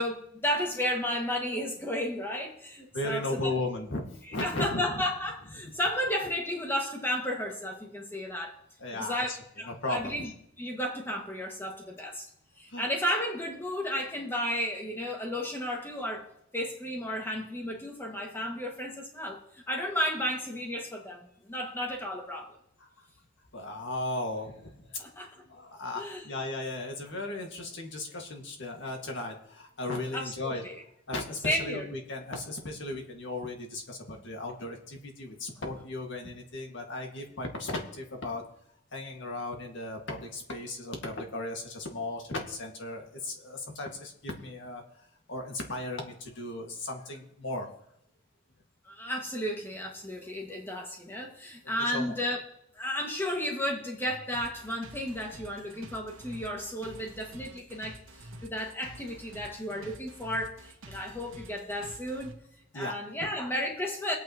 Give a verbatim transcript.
So that is where my money is going, right? Very so, noble so woman. Someone definitely who loves to pamper herself, you can say that. Yeah, I, no problem. I believe you got to pamper yourself to the best. And if I'm in good mood, I can buy, you know, a lotion or two, or face cream or hand cream or two for my family or friends as well. I don't mind buying souvenirs for them. Not, not at all a problem. Wow. uh, yeah, yeah, yeah. It's a very interesting discussion uh, tonight. I really enjoy it. Especially when we can, especially we can. You already discuss about the outdoor activity with sport, yoga, and anything. But I give my perspective about hanging around in the public spaces or public areas such as malls, shopping center. It's uh, sometimes it give me uh, or inspire me to do something more. Absolutely, absolutely, it, it does, you know. And uh, I'm sure you would get that one thing that you are looking forward to. Your soul will definitely connect to that activity that you are looking for, and I hope you get that soon. Yeah. And yeah, Merry Christmas.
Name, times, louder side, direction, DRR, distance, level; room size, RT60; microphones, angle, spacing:
voice 1, 0.0-3.6 4.4-8.5 8.9-10.3 10.6-12.2 12.6-16.3 16.5-22.6 25.0-25.4 26.0-26.2 30.1-30.8 31.4-31.9 48.9-52.4 52.8-58.0 58.4-62.3 62.7-64.1, equal, 10° left, 0 dB, 2.0 m, -33 dB
voice 2, 2.9-5.0 5.6-5.7 8.8-9.4 9.6-10.2 12.7-12.9 22.8-23.1 23.5-25.0 25.4-30.6 31.1-38.4 38.9-47.7 50.2-50.3 51.6-52.2 61.0-61.1 62.7-63.0, left 2 dB, 65° left, 2 dB, 2.1 m, -36 dB
sound 1, 54.3-62.3, right 1 dB, 80° right, 1.6 m, -48 dB
21.5 x 8.8 x 3.1 m, 0.76 s
head